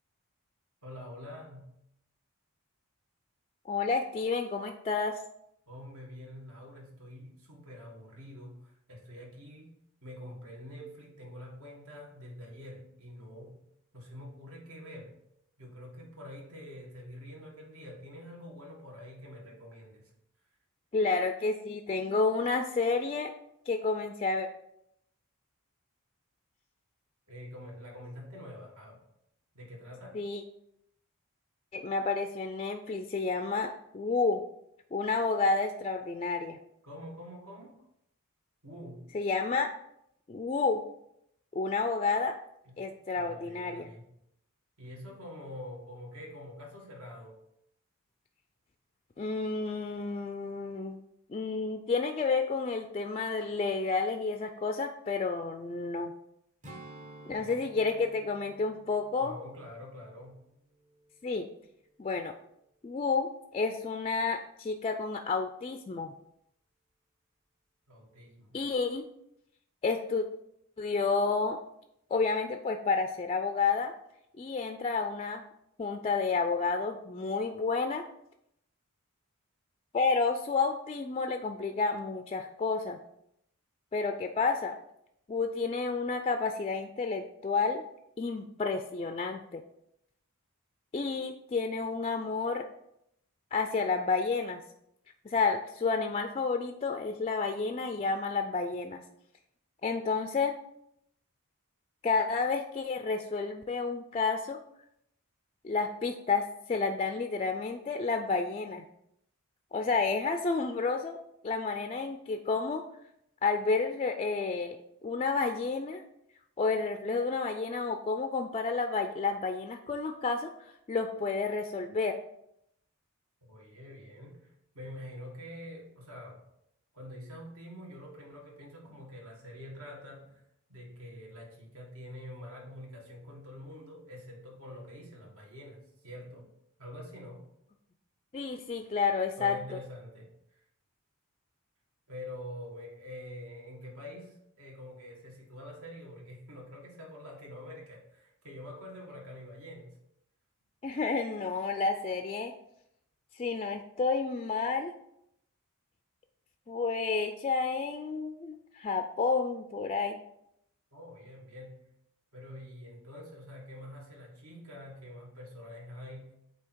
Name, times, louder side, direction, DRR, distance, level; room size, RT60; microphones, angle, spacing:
voice 1, 0.8-1.8 5.7-9.7 10.0-13.6 13.9-15.2 15.6-20.1 27.3-29.0 29.5-30.2 36.8-37.8 38.6-39.1 42.7-44.0 44.8-47.4 57.3-57.7 59.2-60.5 67.9-68.6 123.5-126.4 126.9-136.5 136.8-137.4 139.4-140.6 142.1-150.0 160.9-161.9 162.3-166.3, left 1 dB, 70° right, -1 dB, 1.7 m, -46 dB
voice 2, 3.7-5.2 20.9-23.3 23.7-24.5 30.1-30.4 31.7-34.4 34.9-36.6 39.1-39.7 40.3-40.8 41.5-42.3 42.8-43.9 49.2-51.0 51.3-56.1 57.3-59.3 61.2-61.5 62.0-62.3 62.8-66.1 68.5-69.0 69.8-70.3 70.8-71.6 72.1-73.9 74.4-75.4 75.8-78.0 79.9-83.0 83.9-84.8 85.3-87.8 88.2-89.6 90.9-92.7 93.5-94.6 95.2-99.0 99.8-100.5 102.0-104.6 105.6-108.8 109.7-111.2 111.4-112.8 113.4-114.8 115.0-116.0 116.6-120.5 120.9-122.2 138.3-139.6 150.8-152.5 153.3-154.9 156.7-160.2, left 4 dB, 25° left, 5 dB, 0.3 m, -30 dB
Strum, 56.6-61.3 61.7-61.9, right 2 dB, 35° right, 0.8 m, -53 dB
8.4 x 2.8 x 4.5 m, 0.77 s
head